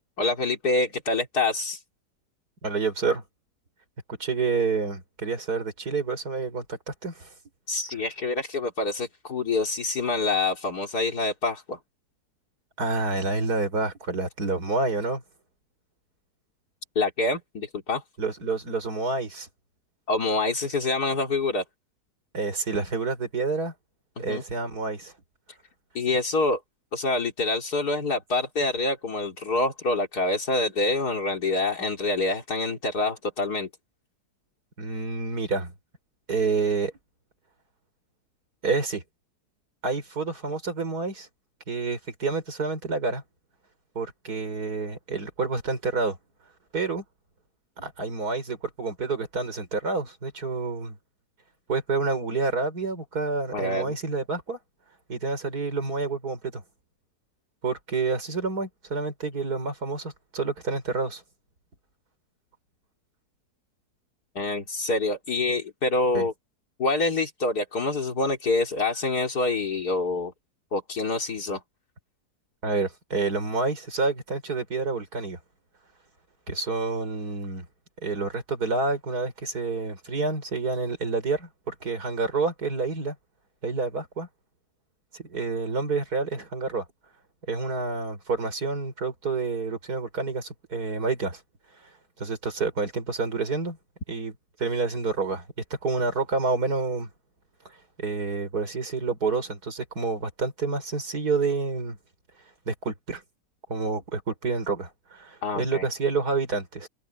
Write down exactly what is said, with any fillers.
Hola Felipe, ¿qué tal estás? Hola, Jobser. Escuché que querías saber de Chile y por eso me contactaste. Si es que verás que me parece curiosísima la famosa isla de Pascua. Ah, la isla de Pascua, la- los Moai, ¿o no? ¿La qué? Disculpa. Los, los, los Moais. ¿O Moais es que se llaman esas figuras? Eh, sí, las figuras de piedra eh, Ujú. se llaman Moais. Y eso, o sea, literal solo es la parte de arriba como el rostro o la cabeza de ellos, en realidad, en realidad están enterrados totalmente. Mm, mira, eh, eh, sí, hay fotos famosas de Moais que efectivamente solamente la cara, porque el cuerpo está enterrado. Pero a- hay Moais de cuerpo completo que están desenterrados. De hecho, puedes pegar una googleada rápida, buscar A eh, ver, Moais Isla de Pascua y te van a salir los Moai a cuerpo completo. Porque así son los Moai, solamente que los más famosos son los que están enterrados. en serio. Y, Sí. pero, ¿cuál es la historia? ¿Cómo se supone que es, hacen eso ahí? ¿O, o quién los hizo? A ver, eh, los Moai se sabe que están hechos de piedra volcánica, que son eh, los restos de lava que una vez que se enfrían se quedan en, en la tierra, porque Hangaroa, que es la isla, la isla de Pascua, sí, eh, el nombre real es Hangaroa. Es una formación producto de erupciones volcánicas sub- eh, marítimas. Entonces esto se- con el tiempo se va endureciendo y termina siendo roca. Y esta es como una roca más o menos, eh, por así decirlo, porosa. Entonces es como bastante más sencillo de, de esculpir, como esculpir en roca. Ah, Es lo que ok. hacían los habitantes.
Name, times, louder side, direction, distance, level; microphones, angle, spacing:
voice 1, 0.2-1.8 7.7-11.8 17.0-18.0 20.1-21.6 24.3-24.4 26.0-26.6 26.9-33.7 53.5-53.9 64.4-66.3 66.8-70.3 70.7-71.6 105.4-105.8, left 3 dB, 75° left, 3.7 m, -26 dB
voice 2, 2.6-3.2 4.1-7.3 12.8-15.2 18.2-19.5 22.3-23.7 24.2-25.1 34.8-35.7 36.3-36.9 38.6-39.0 39.8-41.3 41.7-43.2 44.0-46.2 46.7-47.0 47.8-51.0 51.7-54.6 55.1-56.6 57.6-61.2 66.1-66.3 72.6-75.4 76.5-77.7 78.0-83.2 83.6-84.3 85.1-86.9 87.5-91.4 92.2-93.8 94.1-95.5 95.8-97.1 98.0-102.0 102.7-103.2 103.7-106.9, right 4 dB, 70° right, 5.2 m, -28 dB
omnidirectional pair, 1.7 m